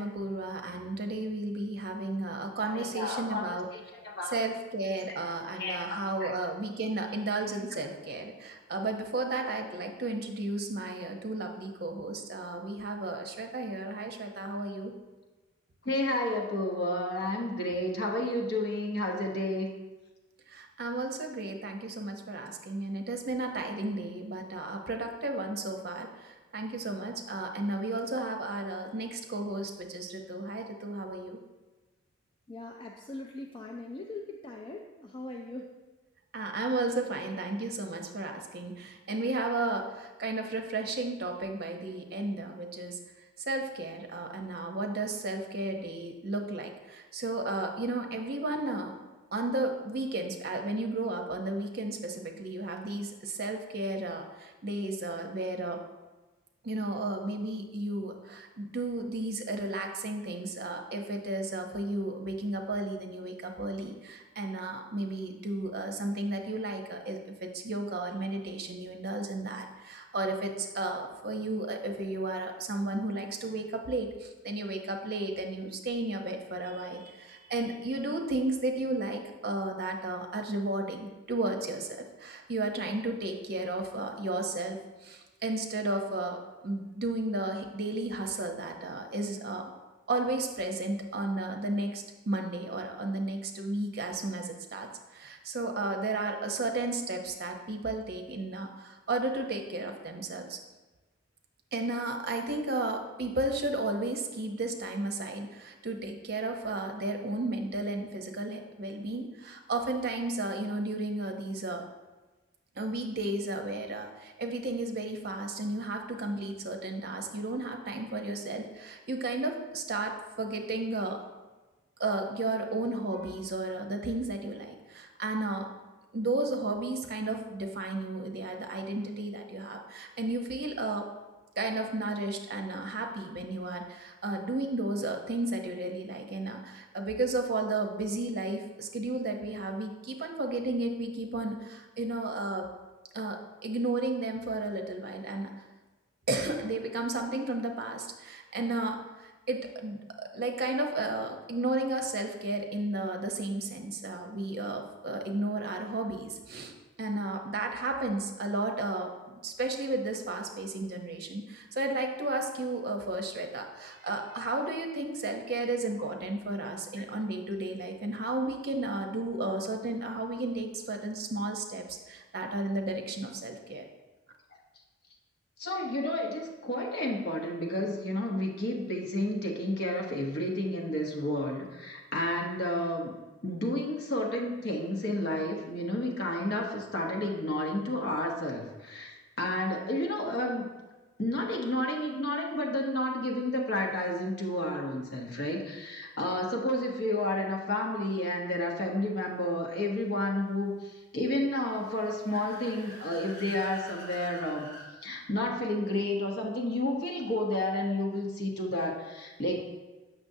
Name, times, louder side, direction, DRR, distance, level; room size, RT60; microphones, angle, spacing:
voice 1, 0.0-3.7 4.3-14.9 20.5-31.4 36.3-43.0 43.5-48.9 49.3-55.8 56.6-84.8 85.0-89.7 90.1-94.9 95.1-100.6 101.7-111.9 112.8-121.2 122.0-125.7 126.1-131.1 131.6-142.7 143.1-145.5 146.3-156.7 157.0-159.1 159.4-173.8, right 2 dB, 55° right, 4 dB, 0.7 m, -33 dB
voice 2, 2.7-3.5 3.9-4.4 5.1-5.2 5.6-6.3 15.8-19.7 175.6-183.1 183.4-190.7 191.2-200.7 201.1-204.7 205.0-209.6, left 1 dB, 60° left, 1 dB, 1.0 m, -31 dB
voice 3, 32.5-35.7, left 2 dB, 30° left, 1 dB, 0.4 m, -41 dB
Car / Accelerating revving vroom, 201.7-204.9, equal, 15° right, 1.9 m, -47 dB
7.6 x 6.1 x 2.7 m, 1.2 s
head